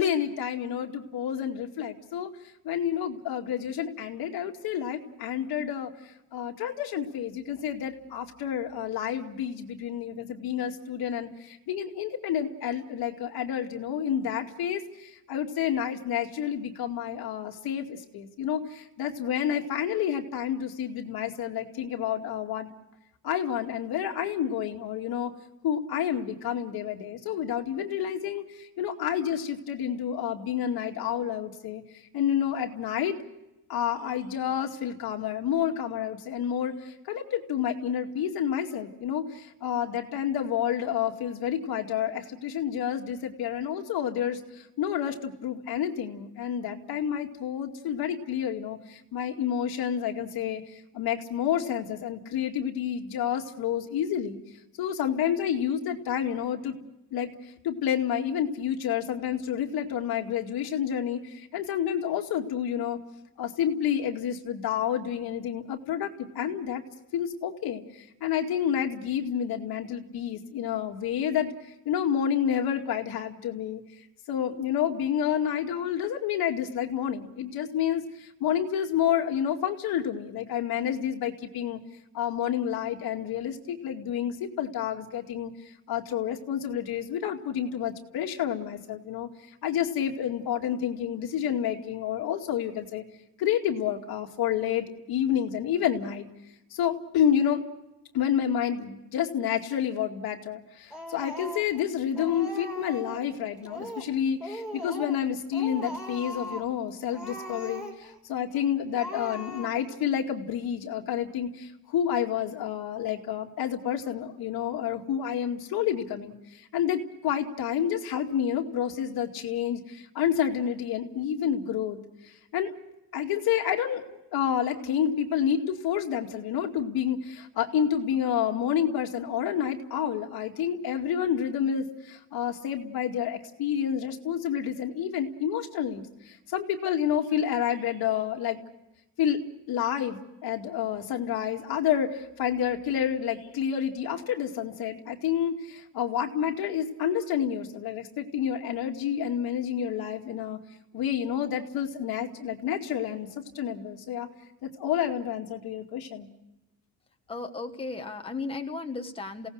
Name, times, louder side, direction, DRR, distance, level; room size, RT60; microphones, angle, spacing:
voice 1, 0.0-2.3 2.6-22.7 23.2-25.3 25.6-31.8 32.1-33.2 33.7-54.4 54.8-56.8 57.1-57.3 57.6-63.0 63.4-66.8 67.1-71.5 71.9-81.8 82.1-85.5 85.9-89.3 89.6-93.0 93.4-96.3 96.7-97.6 98.1-122.0 122.2-122.7 123.1-138.6 139.2-139.4 139.7-150.6 150.9-154.3 154.6-156.3, left 9 dB, 85° left, 3 dB, 2.4 m, -29 dB
Speech, 100.9-101.8 102.2-103.3 103.6-104.1 104.4-105.3 105.5-106.7 107.1-108.2 108.5-108.6 109.0-110.0, equal, 5° right, 3.5 m, -39 dB
voice 2, 157.3-159.5, left 3 dB, 15° left, 4 dB, 1.4 m, -35 dB
28.5 x 17.5 x 6.5 m, 0.92 s
cardioid pair, 155°, 36 cm